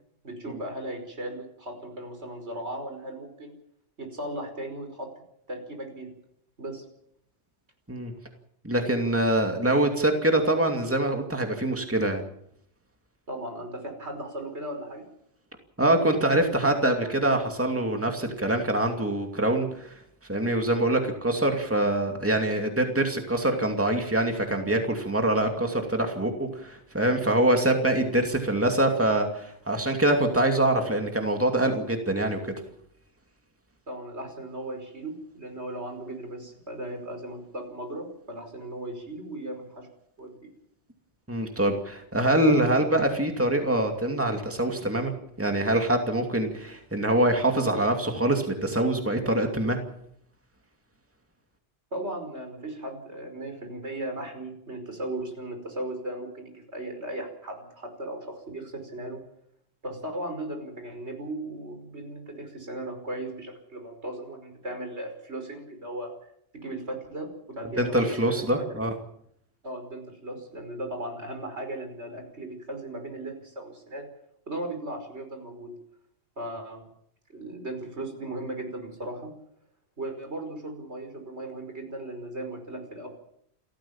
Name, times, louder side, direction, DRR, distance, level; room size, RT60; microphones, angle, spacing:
voice 1, 0.2-3.5 4.0-5.1 5.5-6.1 6.6-6.8 13.3-15.0 33.9-39.9 40.2-40.5 51.9-59.2 59.8-66.1 66.5-68.8 69.6-74.1 74.5-75.7 76.4-76.8 77.3-79.3 80.0-83.1, right 1 dB, 85° right, 5 dB, 5.6 m, -37 dB
voice 2, 8.6-12.2 15.8-19.9 20.3-32.4 41.3-45.1 45.4-49.8 67.8-68.9, right 1 dB, 10° right, 4 dB, 2.6 m, -24 dB
29.0 x 14.5 x 7.3 m, 0.71 s
omnidirectional pair, 1.1 m